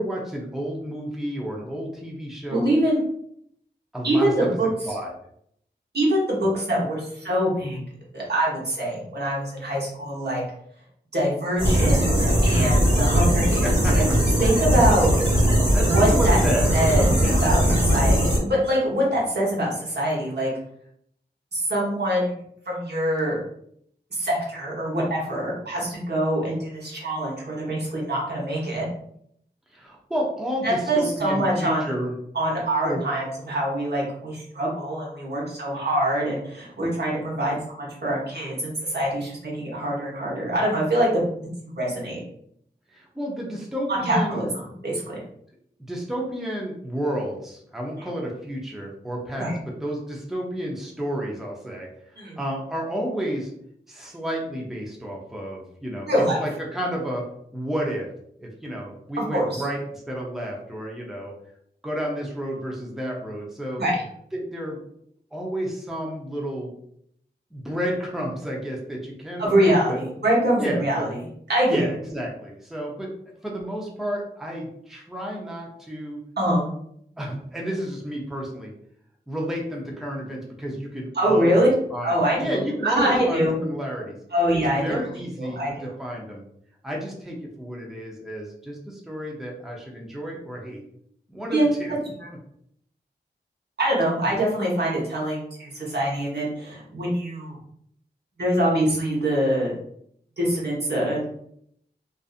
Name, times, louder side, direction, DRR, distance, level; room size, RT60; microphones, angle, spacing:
voice 1, 0.0-2.6 3.9-4.3 4.9-5.1 13.6-14.0 15.7-17.8 29.7-32.1 32.9-33.0 42.9-44.5 45.9-51.9 52.4-53.5 53.9-56.1 56.4-57.2 57.5-58.1 58.4-61.3 61.8-63.8 64.3-64.8 65.3-66.7 67.5-70.0 70.6-71.1 71.7-73.1 73.4-76.2 77.2-78.7 79.3-84.2 84.5-86.4 86.8-90.8 91.3-91.9, equal, ahead, -2 dB, 0.6 m, -31 dB
voice 2, 2.5-3.0 4.0-4.7 5.9-7.8 8.1-10.4 11.1-13.7 13.9-15.1 15.8-16.4 16.7-17.1 17.4-20.5 21.5-22.4 22.7-23.4 24.1-28.9 30.6-31.8 32.3-41.2 41.6-42.2 43.9-45.2 49.4-49.6 52.2-52.4 56.1-56.4 59.2-59.6 63.8-63.9 69.4-71.1 71.5-71.9 76.4-76.6 81.1-81.7 82.0-82.6 82.8-83.5 84.3-85.0 85.4-85.9 91.5-91.7 92.2-92.3 93.8-97.6 98.4-99.7 100.4-101.3, right 1 dB, 70° right, -5 dB, 1.1 m, -24 dB
sound 1, 11.6-18.4, equal, 45° right, 1.4 m, -19 dB
2.6 x 2.5 x 2.4 m, 0.70 s
wide cardioid pair, 60°, 18 cm